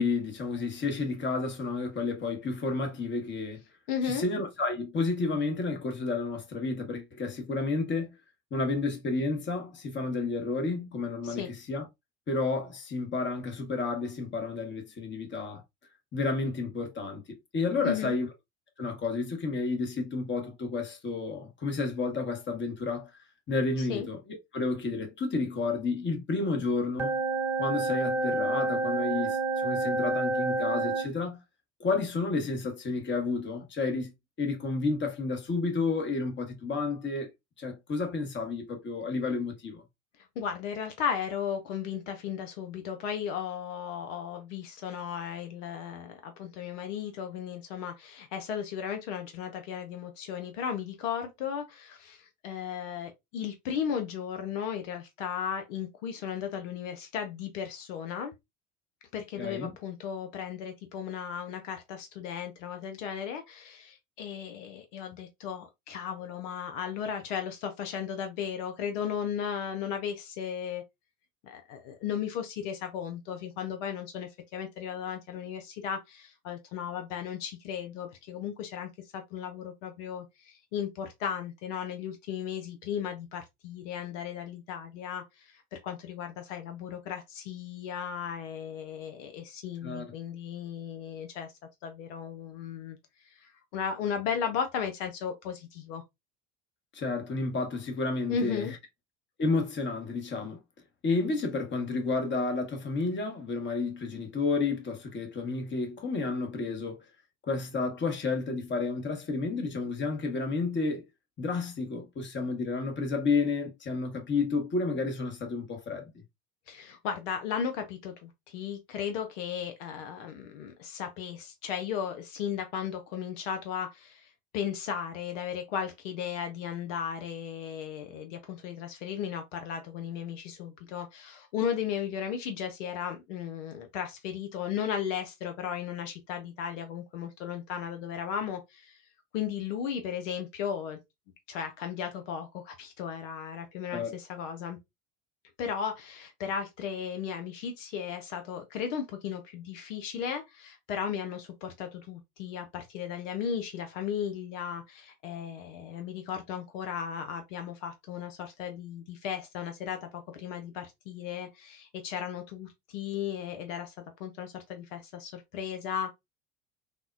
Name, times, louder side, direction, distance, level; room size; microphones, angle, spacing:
voice 1, 0.0-3.6 4.0-8.1 8.5-11.9 12.3-15.6 16.1-17.2 17.5-18.3 18.8-23.1 23.5-27.1 27.6-31.4 31.8-34.1 34.4-37.3 37.6-39.8 59.4-59.7 89.8-90.1 96.9-98.8 99.4-100.6 101.0-107.0 107.4-111.0 111.4-116.1 143.9-144.1, left 3 dB, 30° left, 1.1 m, -31 dB
voice 2, 3.9-4.2 11.2-11.5 17.8-18.2 23.8-24.1 40.2-58.3 59.1-70.8 71.4-91.5 91.8-93.0 93.2-96.0 98.3-98.7 116.7-139.0 139.3-141.0 141.5-144.8 145.6-163.9 164.2-166.1, left 8 dB, 75° left, 0.7 m, -35 dB
sound 1, 27.0-31.1, right 3 dB, 5° right, 1.0 m, -28 dB
3.6 x 2.1 x 2.3 m
hypercardioid pair, 75°, 38 cm